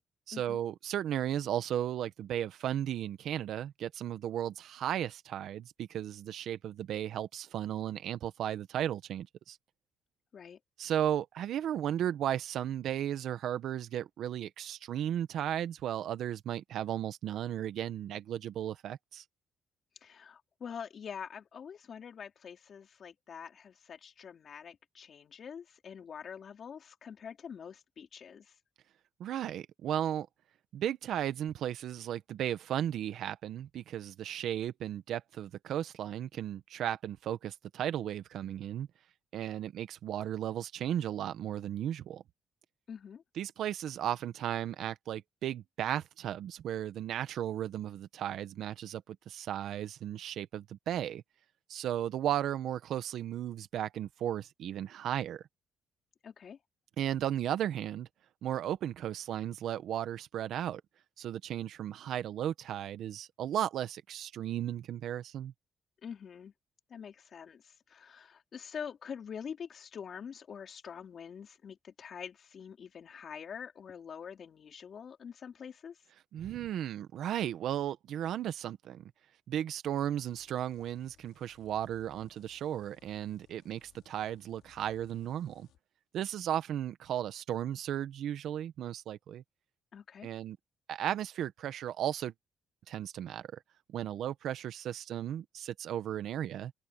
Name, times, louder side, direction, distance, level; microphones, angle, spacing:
voice 1, 0.3-9.6 10.8-19.2 29.2-30.3 30.7-38.9 39.3-42.2 43.4-51.2 51.7-55.4 57.0-58.1 58.4-60.8 61.2-65.5 76.3-79.1 79.5-85.7 86.1-89.4 90.2-90.6 90.9-92.3 92.9-93.6 93.9-96.7, right 11 dB, 75° right, 1.3 m, -35 dB
voice 2, 20.0-28.6 42.9-43.2 56.2-56.6 66.0-66.5 66.9-76.0 89.9-90.3, left 7 dB, 55° left, 4.3 m, -45 dB
sound 1, 80.2-85.8, left 12 dB, 85° left, 5.3 m, -66 dB
cardioid pair, 90°, 0 cm